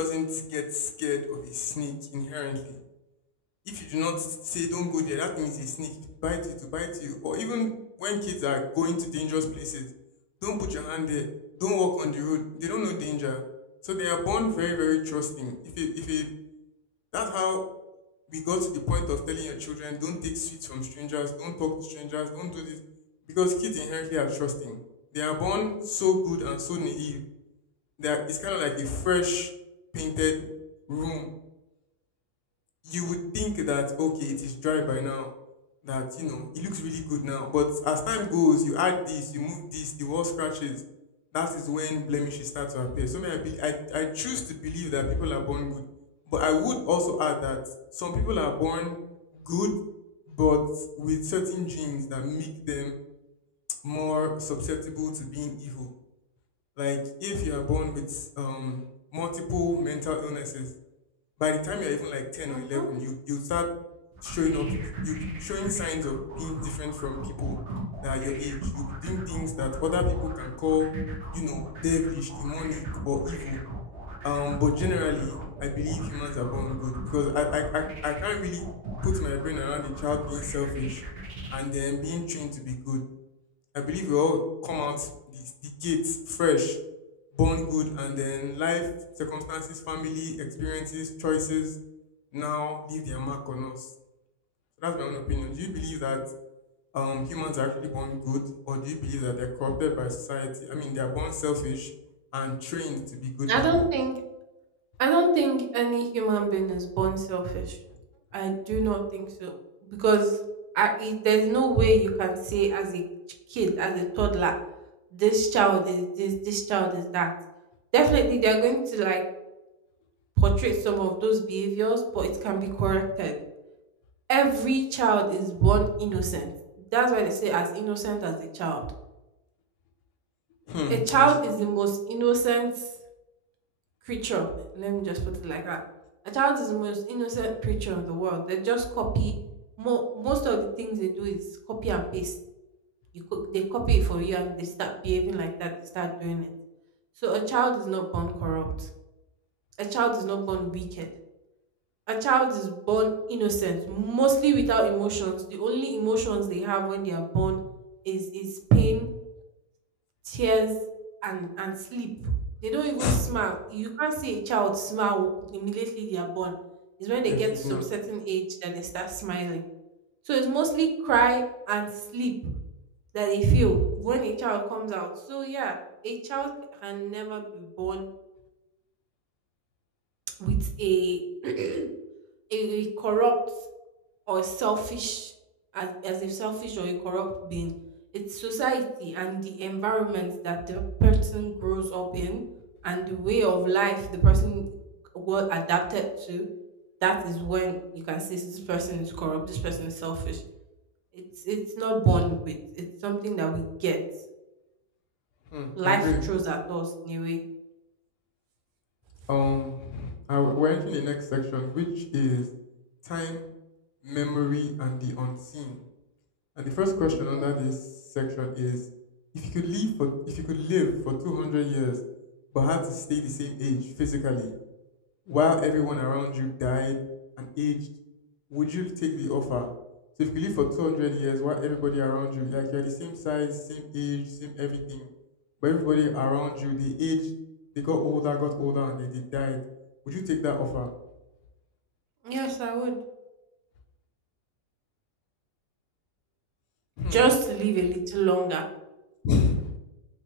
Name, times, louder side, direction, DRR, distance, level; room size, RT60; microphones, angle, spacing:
voice 1, 0.0-2.8 3.7-5.9 6.2-6.4 6.7-7.7 8.0-9.9 10.4-11.2 11.6-13.4 13.8-16.3 17.1-17.6 18.3-22.8 23.3-24.8 25.1-27.2 28.0-29.5 29.9-30.5 30.9-31.3 32.8-35.3 35.8-40.8 41.3-45.8 46.3-47.6 47.9-49.0 49.3-49.7 50.3-50.6 51.0-52.9 53.8-55.9 56.8-60.7 61.4-63.7 64.2-64.8 65.0-67.6 68.0-70.9 71.3-73.6 74.2-78.6 79.0-81.0 81.5-83.0 83.7-85.5 85.8-86.8 87.3-88.9 89.2-91.7 92.3-93.9 94.8-96.2 96.9-101.9 102.3-103.8 130.7-131.3 163.0-163.2 167.3-167.9 205.5-206.2 209.3-212.5 213.0-213.5 214.0-215.8 216.6-217.8 218.1-218.8 219.3-222.0 222.5-224.5 225.3-227.0 227.4-227.8 228.5-229.7 230.2-235.1 235.6-237.3 237.8-239.6 240.1-240.9 247.0-247.3 249.2-249.7, left 5 dB, 80° left, 5 dB, 1.1 m, -28 dB
voice 2, 62.5-62.9 103.5-104.1 105.0-107.8 108.3-109.5 110.0-110.4 110.7-113.0 113.5-114.5 115.1-117.3 117.9-119.2 120.4-123.3 124.3-126.5 126.9-128.8 130.9-132.9 134.1-135.8 136.3-139.3 139.8-141.4 141.8-142.3 143.3-146.5 147.2-148.9 149.8-151.1 152.1-157.6 158.1-159.1 160.3-160.7 161.2-162.3 162.6-166.5 167.0-169.6 170.3-171.4 171.7-172.5 173.1-175.8 176.0-176.5 176.8-178.1 180.4-181.9 182.5-183.4 184.3-185.3 185.7-187.7 188.3-192.4 192.8-194.6 195.3-196.4 197.0-197.8 198.1-200.4 201.1-204.0 205.8-207.4 242.2-243.0 247.1-248.6, right 4 dB, 85° right, 5 dB, 1.2 m, -26 dB
sound 1, 64.1-81.6, right 2 dB, 50° right, 0.8 m, -37 dB
3.0 x 2.9 x 2.9 m, 0.94 s
omnidirectional pair, 1.7 m